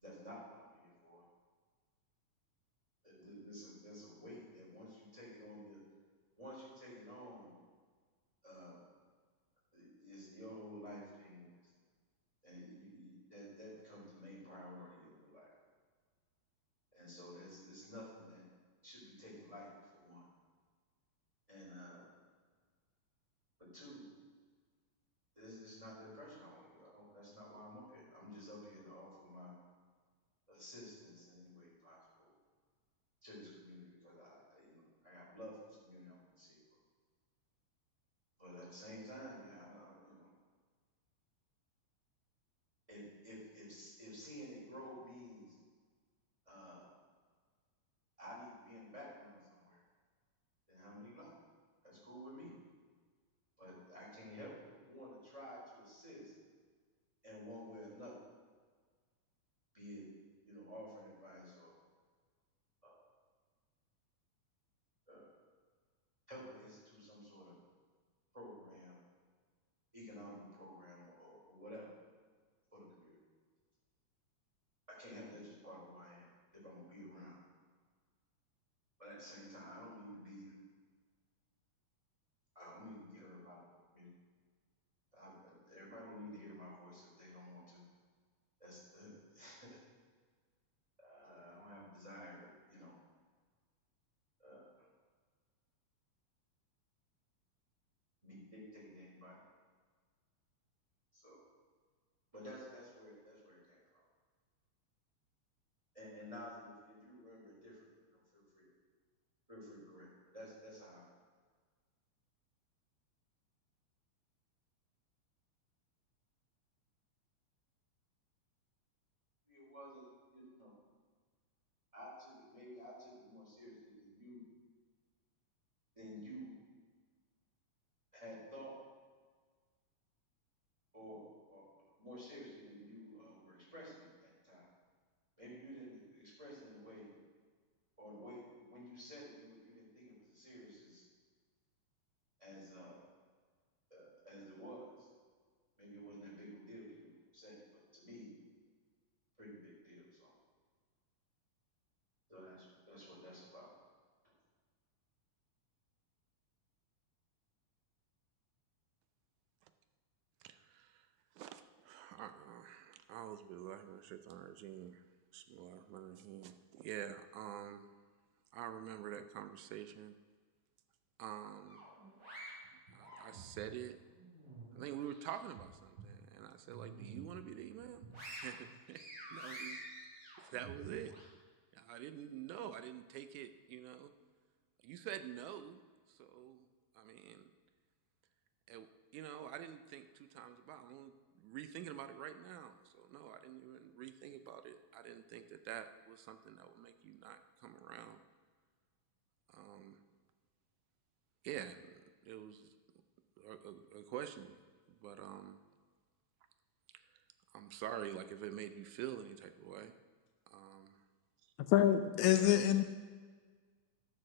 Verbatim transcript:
That's not what I'm here for. Uh, th- This a there's a weight that once you take it on your once you take it on, uh, it- it's your whole life changes, and it, you, you, that that becomes the main priority of your life. And so there's it's nothing that should be taken lightly for one, and uh, for two, it's, it's not the impression I want to give. I don't. That's not why I'm up here. I'm just up here to offer my assistance in any way possible to this community because I, I you know, I got love for this community. I want to see it grow. But at the same time, man, I, I you know, if if if if seeing it grow means uh I need to be in the background somewhere, then how many allow me? That's cool with me. But I can't help but want to try to assist in one way or another, be it, you know, offering advice or uh, uh, helping to institute some sort of program, economical program, or, or, or whatever for the community. I can't help that's just part of who I am if I'm gonna be around. But at the same time, I don't mean to be, I don't mean to get a lot of community. I, everybody don't need to hear my voice if they don't want to. That's uh, I don't have a desire to, you know, uh, be dictating to anybody. So, but that's that's where that's where it came from. And, and Nazim, if if you remember it differently, you know, feel free to feel free to correct me. But that's that's how I remember. It wasn't, you know, I took it maybe I took it more seriously than you than you had thought, or, or more seriously than you uh, were expressing it at the time. Maybe you didn't express it in a way, or the way when you said it, you you didn't think it was as serious as as uh, uh as it was. Maybe it wasn't that big of a deal to you when you said it, but to me, pretty big deal. So, so that's that's what that's about. Yeah, um, I remember that conversation. Um, I said it. I think we were talking about something, and I said, like, "Do you want to be the imam?" that, was, that was it. I didn't know. I didn't take it. You know, you said no, so I mean, it, you know, I didn't think two times about it. I'm rethinking about it right now. So no, I didn't even rethink about it. I didn't think that that was something that would make you not come around. Um, yeah, it was a, a, a question, but um, I'm sorry, like, if it made you feel any type of way. Um, Is it in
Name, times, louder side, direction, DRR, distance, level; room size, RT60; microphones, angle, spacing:
voice 1, 0.0-1.2 3.0-5.8 6.4-7.5 8.4-8.8 9.7-11.5 12.4-15.6 16.9-18.4 18.8-20.3 21.5-22.1 23.6-24.1 25.4-29.6 30.5-32.3 33.2-36.6 38.4-40.3 42.9-45.6 46.5-46.9 48.2-49.8 50.7-51.3 51.8-52.5 53.6-56.3 57.2-58.2 59.7-60.1 60.4-61.7 62.8-63.1 65.1-65.3 66.3-67.6 68.3-69.0 69.9-71.9 72.7-73.2 74.9-77.4 79.0-80.5 82.5-84.1 85.1-87.8 88.6-89.8 91.0-92.9 94.4-94.9 98.2-99.4 101.1-101.4 102.3-104.0 105.9-108.7 109.5-111.0 119.5-120.7 121.9-124.4 125.9-126.6 128.1-128.8 130.9-134.7 135.4-137.1 138.0-141.1 142.4-143.0 143.9-145.1 145.8-147.6 147.9-148.3 149.4-150.3 152.3-153.7 154.2-154.3, equal, 10° right, -6 dB, 4.1 m, -53 dB
voice 2, 160.4-161.1 161.3-165.0 165.3-167.9 168.5-170.2 171.2-171.8 172.9-174.0 174.7-179.0 179.3-179.8 180.4-181.1 181.7-184.1 184.8-185.8 186.1-186.7 186.9-187.5 188.7-188.9 189.1-191.1 191.4-198.2 199.5-200.0 201.4-202.7 203.4-204.6 204.9-205.6 207.1-207.2 207.5-209.9 210.5-211.0 212.3-212.7, right 11 dB, 85° right, 11 dB, 2.0 m, -48 dB
sound 1, 171.7-173.7 174.1-175.6 176.0-176.1 176.6-177.4 177.8-181.2, right 2 dB, 35° right, 4.3 m, -50 dB
voice 3, 211.7-212.8, left 12 dB, 80° left, 9 dB, 1.9 m, -27 dB
12.5 x 6.7 x 6.3 m, 1.5 s
omnidirectional pair, 3.4 m